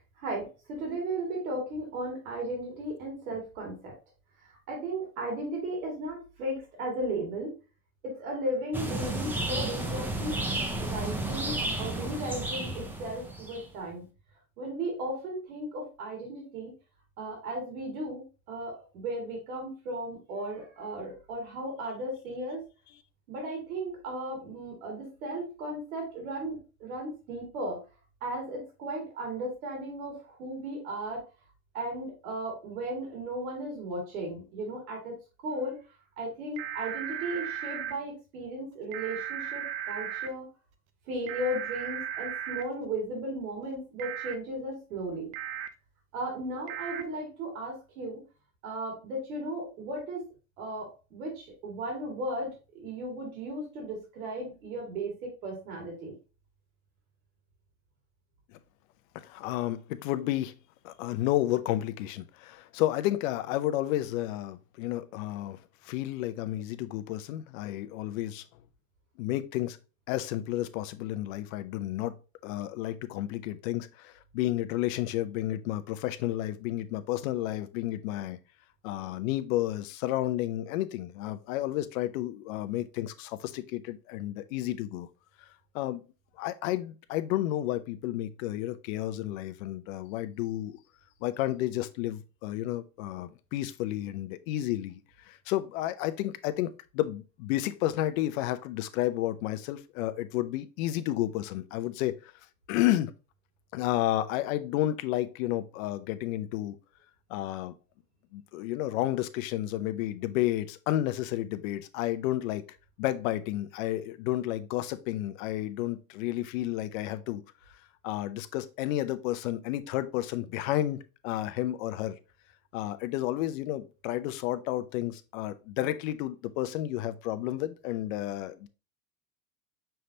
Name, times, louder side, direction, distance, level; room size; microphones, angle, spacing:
voice 1, 0.2-3.9 4.7-7.5 8.0-10.5 10.8-14.1 14.6-16.7 17.2-22.6 23.3-27.8 28.2-31.2 31.7-35.1 35.4-35.8 36.2-40.5 41.1-45.3 46.1-48.2 48.6-50.3 50.6-56.1, right 1 dB, 85° right, 2.3 m, -35 dB
sound 1, 8.7-13.7, right 2 dB, 5° right, 0.3 m, -32 dB
sound 2, 36.6-37.9 38.9-40.3 41.3-42.6 44.0-44.3 45.3-45.7 46.7-47.0, right 9 dB, 60° right, 0.6 m, -36 dB
voice 2, 59.1-60.5 60.8-65.6 65.8-68.4 69.2-69.8 70.1-72.2 72.4-78.4 78.8-85.1 85.7-86.0 86.4-90.8 91.2-95.0 95.3-102.3 102.7-103.1 103.7-106.8 107.3-107.7 108.3-112.6 113.0-117.4 118.0-122.2 122.7-128.7, left 14 dB, 70° left, 0.6 m, -31 dB
5.6 x 3.3 x 2.7 m
supercardioid pair, 125°, 41 cm